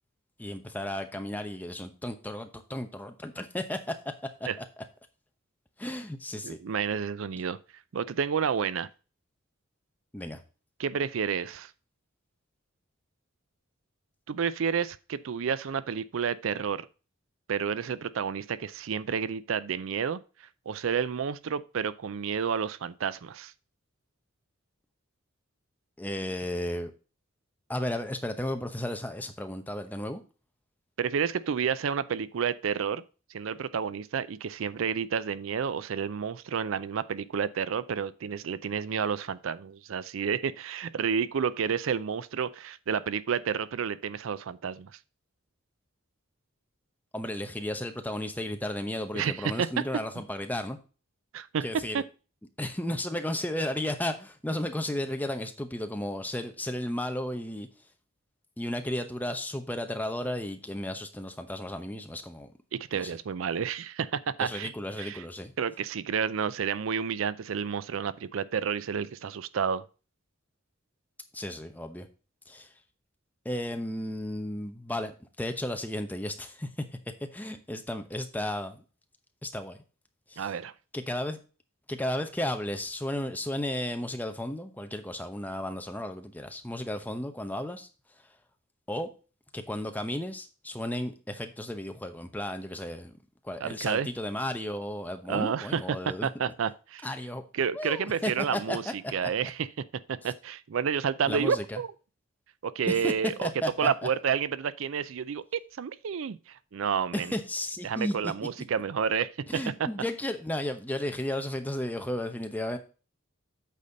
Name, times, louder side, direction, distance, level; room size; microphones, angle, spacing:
voice 1, 0.4-4.1 4.4-4.5 5.8-6.6 10.1-10.4 26.0-26.9 27.7-30.2 47.1-50.8 51.6-52.0 52.6-57.7 58.6-62.5 62.9-63.1 64.4-65.5 71.3-72.1 72.5-72.7 73.4-75.1 75.4-76.9 77.3-78.8 79.4-79.8 80.3-80.5 80.9-81.4 81.9-87.9 88.9-89.1 89.5-93.1 93.4-96.3 97.0-97.4 97.7-99.3 101.3-101.8 102.9-103.1 103.4-103.9 107.1-108.3 109.5-112.8, left 1 dB, 10° left, 0.8 m, -34 dB
voice 2, 6.4-7.6 7.9-8.9 10.8-11.7 14.3-16.9 17.5-23.5 31.0-33.0 33.3-45.0 49.1-49.7 51.3-51.6 51.9-52.0 62.7-64.7 65.0-65.2 65.6-69.8 80.4-80.7 93.6-94.1 95.3-95.8 96.2-97.1 97.5-99.7 100.1-101.9 102.6-103.5 103.8-107.3 107.8-109.4 109.8-109.9, right 7 dB, 70° right, 0.4 m, -30 dB
8.3 x 4.2 x 5.2 m
head